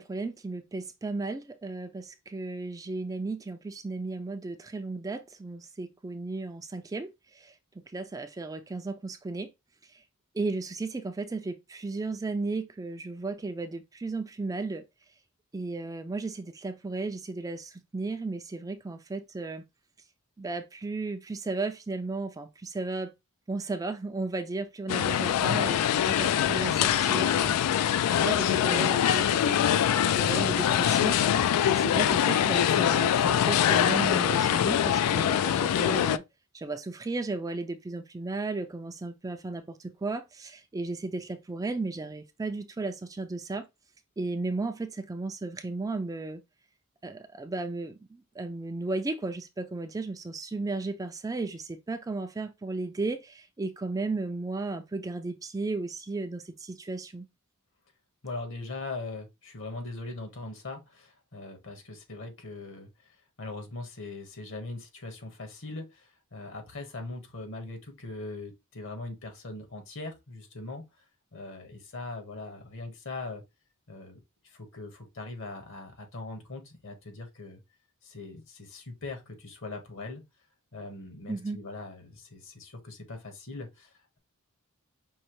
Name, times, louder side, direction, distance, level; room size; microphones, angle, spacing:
voice 1, 0.0-7.5 7.9-9.5 10.3-14.8 15.5-19.6 20.4-23.1 23.5-27.5 28.1-29.9 30.1-31.2 31.7-36.2 36.5-43.7 44.2-46.4 47.0-57.3 81.3-81.6, right 3 dB, 15° right, 0.4 m, -34 dB
sound 1, 24.9-36.2, left 9 dB, 85° left, 0.3 m, -24 dB
voice 2, 58.2-62.9 63.4-70.9 71.3-73.4 73.9-74.2 74.5-77.6 78.0-80.2 80.7-84.2, left 3 dB, 60° left, 1.3 m, -41 dB
5.5 x 2.8 x 3.1 m
head